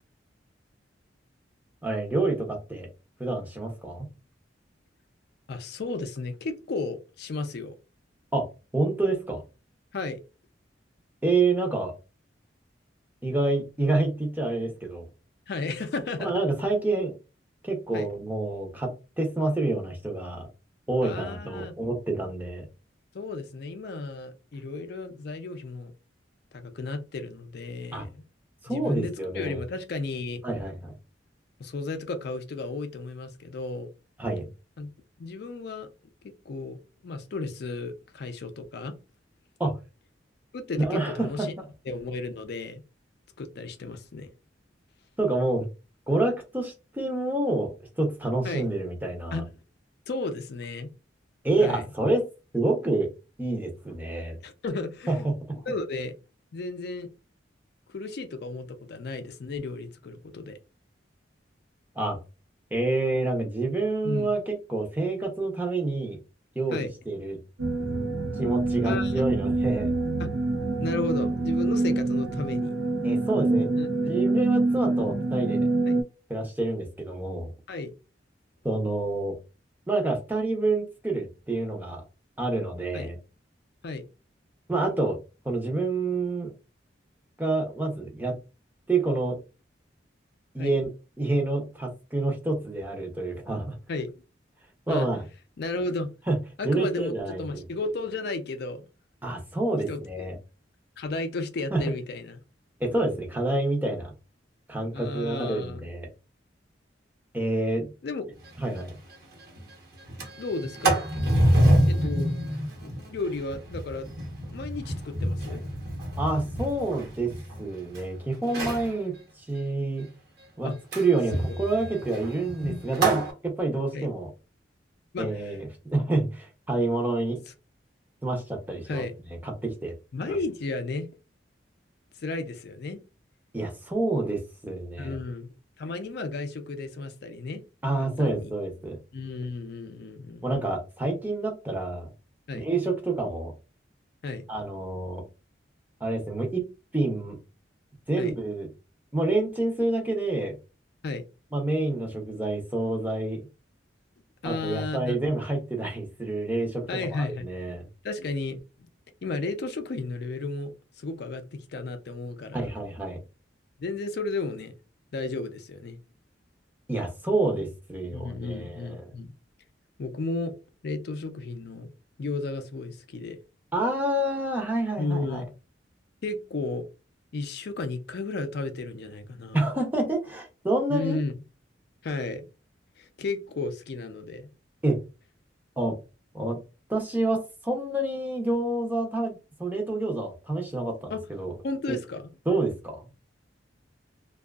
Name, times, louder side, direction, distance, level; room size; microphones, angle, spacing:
voice 1, 1.8-2.9 3.2-4.1 8.3-9.4 11.2-11.9 13.2-15.1 16.2-17.1 17.6-20.5 20.9-22.7 27.9-28.1 28.6-29.6 30.4-30.9 34.2-34.5 39.6-39.8 40.8-41.5 45.2-45.7 46.1-49.4 51.4-52.2 52.5-53.1 53.4-54.4 55.1-55.6 62.0-62.2 62.7-66.2 66.6-67.4 68.4-69.9 73.0-73.7 74.1-75.7 76.3-77.5 78.6-79.4 79.9-82.0 82.4-83.2 84.7-85.2 85.4-86.5 87.4-88.4 88.9-89.4 90.5-93.8 94.9-95.2 96.3-96.4 96.6-97.6 99.2-100.4 101.7-101.9 102.8-104.1 104.7-106.1 107.3-107.9 108.6-108.9 116.2-117.3 117.6-120.1 120.6-124.3 125.2-127.4 128.2-129.0 129.4-129.9 130.3-130.4 133.5-135.2 137.8-139.0 140.4-142.1 142.5-143.5 144.5-145.2 146.0-146.7 146.9-147.4 148.1-148.7 149.1-150.5 151.5-153.5 154.4-156.9 157.1-157.8 162.5-163.2 166.9-169.1 173.7-175.4 179.5-181.2 184.8-185.0 185.8-186.0 186.3-186.6 186.9-191.5 191.9-192.0 192.5-193.0, right 2 dB, 10° right, 0.6 m, -28 dB
voice 2, 5.5-7.7 9.9-10.2 15.5-16.3 17.9-18.1 21.0-21.7 23.1-25.9 26.5-28.2 28.7-30.4 31.6-33.9 34.8-34.9 35.2-35.9 36.2-36.8 37.0-39.0 40.5-41.5 41.9-42.8 43.4-44.3 48.4-48.7 49.3-49.5 50.1-50.9 51.6-51.9 54.4-55.3 55.7-56.1 56.5-57.1 57.9-60.6 64.0-64.3 66.7-66.9 68.8-69.3 70.2-70.3 70.8-72.8 73.8-74.2 75.9-76.0 77.7-77.9 82.9-83.1 83.8-84.0 90.6-90.7 93.9-94.2 94.9-95.1 95.6-96.1 96.6-98.8 99.9-100.3 101.0-102.4 104.9-105.8 108.0-108.2 110.4-111.0 111.9-112.3 112.8-114.1 114.5-115.6 120.6-120.8 121.3-121.4 123.9-124.1 125.1-125.6 128.9-129.1 130.1-131.1 132.2-133.0 135.0-135.5 135.8-137.6 138.0-138.5 139.1-140.4 142.5-142.7 144.2-144.4 148.2-148.3 151.0-151.2 154.4-155.2 156.9-157.5 158.0-158.6 159.2-162.7 163.8-164.7 165.1-166.0 168.1-169.3 170.0-170.5 170.8-171.9 172.2-173.4 175.0-175.5 176.2-176.9 177.3-179.7 180.9-181.3 182.0-182.5 183.0-184.5 191.1-191.2 191.6-192.3, left 3 dB, 60° left, 0.4 m, -33 dB
sound 1, 67.6-76.0, right 2 dB, 90° right, 0.6 m, -26 dB
Sliding door, 108.5-108.6 108.9-109.0 109.3-109.6 110.0-118.0 118.4-118.9 120.9-123.3, right 1 dB, 55° right, 1.0 m, -27 dB
2.6 x 2.3 x 2.3 m
head